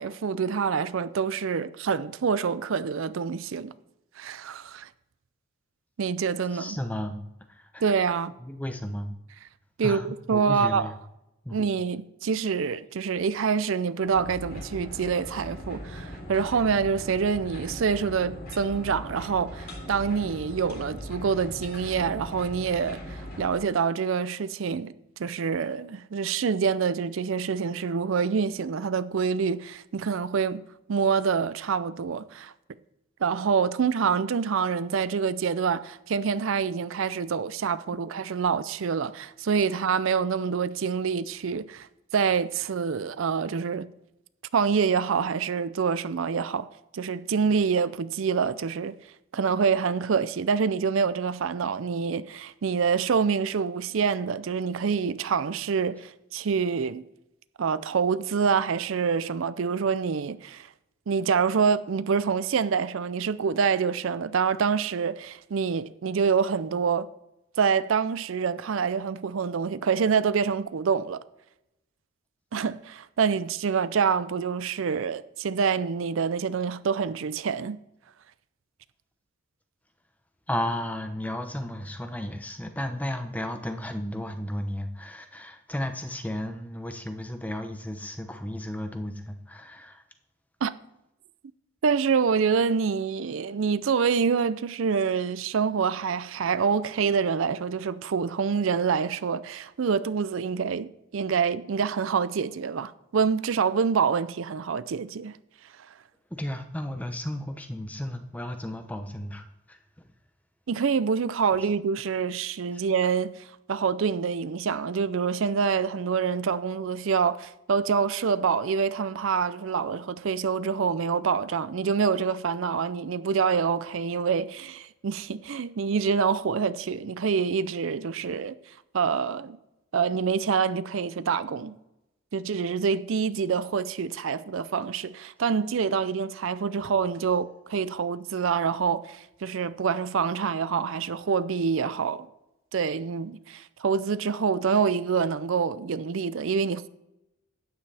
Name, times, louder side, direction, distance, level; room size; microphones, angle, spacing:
voice 1, 0.0-3.7 4.2-4.9 6.0-6.8 7.8-8.3 9.8-10.9 11.5-24.9 25.2-30.6 30.9-32.5 33.2-43.9 44.5-46.7 46.9-49.0 49.3-57.0 57.6-60.7 61.1-67.1 67.6-71.2 72.5-77.8 90.6-90.7 91.8-105.4 110.7-128.5 128.9-129.6 129.9-131.8 132.3-142.3 142.7-146.9, right 6 dB, 70° right, 0.4 m, -26 dB
voice 2, 6.5-7.2 7.5-7.8 8.4-9.1 9.8-10.9 11.4-11.6 37.9-38.0 80.5-90.0 106.3-110.1 112.7-112.8, left 1 dB, 5° left, 0.7 m, -34 dB
sound 1, 14.0-23.5, equal, 45° left, 3.5 m, -40 dB
12.5 x 9.2 x 3.4 m
head